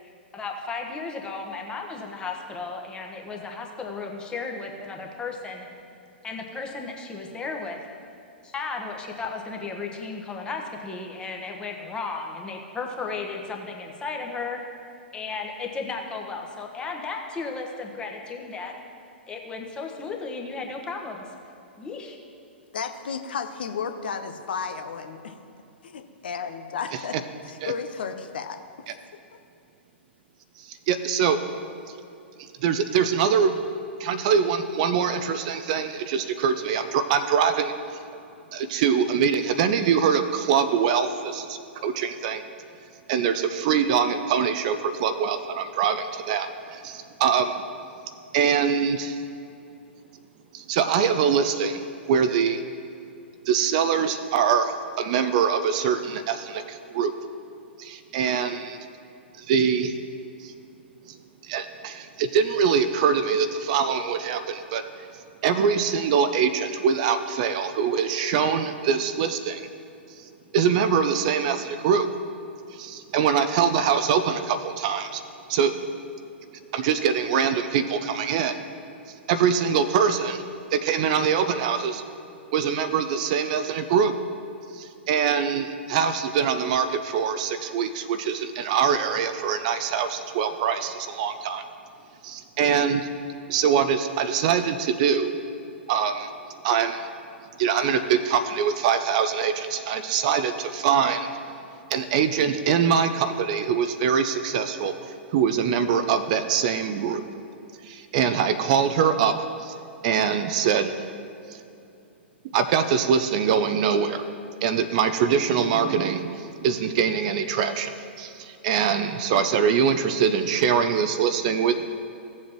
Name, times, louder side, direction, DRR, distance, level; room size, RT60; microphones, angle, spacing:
voice 1, 0.3-5.7 6.2-7.8 8.4-14.6 15.1-18.7 19.3-21.2 21.8-22.2, left 4 dB, 15° left, 2 dB, 1.2 m, -34 dB
voice 2, 22.7-25.4 25.8-27.1 27.4-28.9 29.3-29.4, left 6 dB, 60° left, 7 dB, 0.6 m, -33 dB
voice 3, 30.7-31.4 32.6-33.5 34.0-37.7 38.5-42.4 43.1-47.6 48.3-49.2 50.5-51.8 52.1-52.6 53.5-57.1 57.8-58.8 59.4-59.9 60.4-60.5 61.4-64.8 65.4-69.6 70.5-72.1 72.7-75.2 75.5-75.7 76.7-78.6 79.3-80.4 80.7-82.0 82.5-84.1 84.7-91.6 92.2-93.1 93.5-95.3 95.9-96.3 96.6-97.0 97.6-101.3 101.9-104.9 105.3-107.2 107.9-109.3 109.6-109.7 110.0-110.9 112.5-114.2 114.6-117.9 118.2-121.8, right 7 dB, 40° right, 9 dB, 0.5 m, -23 dB
16.0 x 7.5 x 3.0 m, 2.8 s
figure-of-eight pair, 105°, 6 cm